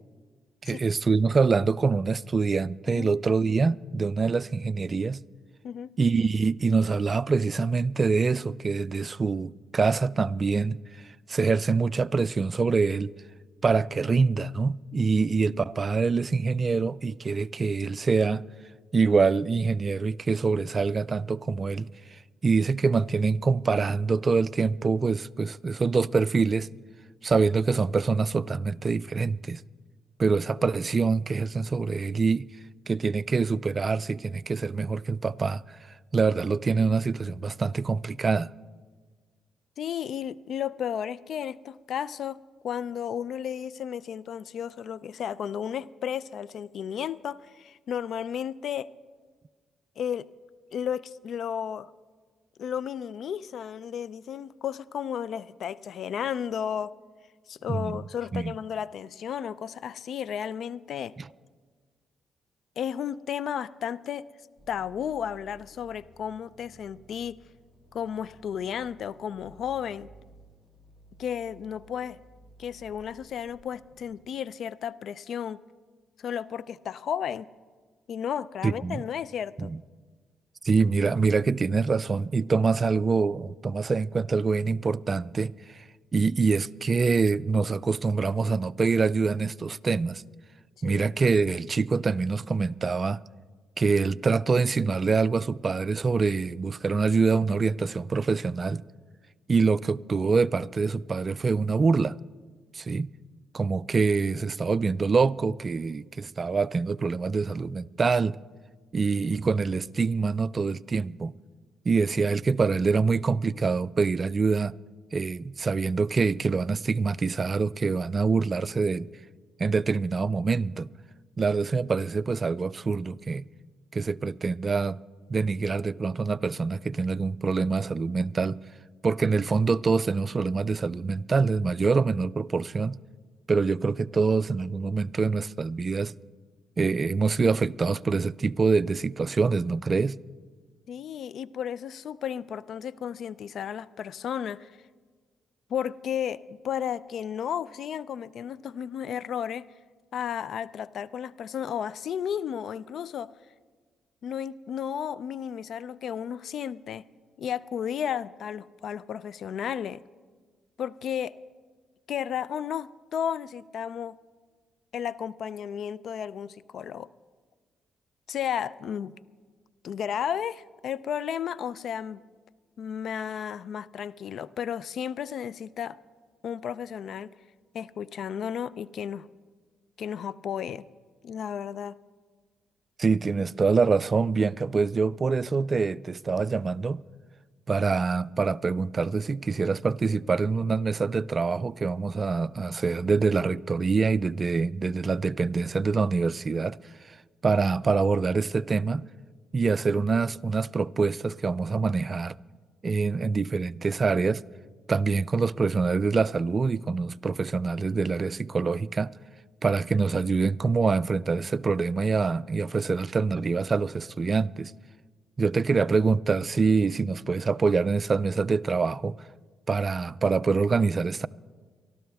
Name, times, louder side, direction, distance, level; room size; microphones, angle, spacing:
voice 1, 0.6-5.2 6.0-13.1 13.6-18.4 18.9-21.9 22.4-26.7 27.2-29.6 30.2-32.5 32.9-35.6 36.1-38.5 57.7-58.0 58.3-58.5 61.2-61.3 78.6-79.0 79.6-79.8 80.6-85.8 86.1-90.2 90.8-93.2 93.8-98.8 99.5-102.1 102.7-103.1 103.5-108.4 108.9-111.3 111.9-114.7 115.1-119.1 119.6-120.9 121.4-123.5 123.9-125.0 125.3-128.6 129.0-133.0 133.5-136.1 136.8-140.2 183.0-187.0 187.7-196.8 197.1-197.2 197.4-199.0 199.5-202.4 202.8-204.4 204.9-209.1 209.6-214.7 215.4-219.2 219.7-221.3, right 4 dB, 40° right, 0.4 m, -25 dB
voice 2, 39.8-42.4 42.6-48.9 50.0-50.3 50.7-51.9 52.6-57.0 57.5-61.1 62.8-64.2 64.7-67.4 67.9-70.1 71.2-72.2 72.6-75.6 76.2-77.5 78.1-79.7 90.8-91.0 140.9-144.7 145.7-149.7 150.1-153.3 154.2-157.0 157.4-160.0 160.8-161.4 162.1-164.2 164.9-167.1 168.3-169.1 169.8-172.2 172.8-176.0 176.4-177.3 177.7-179.3 180.0-180.8 181.2-181.9, left 8 dB, 70° left, 0.4 m, -33 dB
sound 1, 64.6-74.2, right 2 dB, 30° left, 2.8 m, -56 dB
24.0 x 13.0 x 3.5 m
supercardioid pair, 65°, 0 cm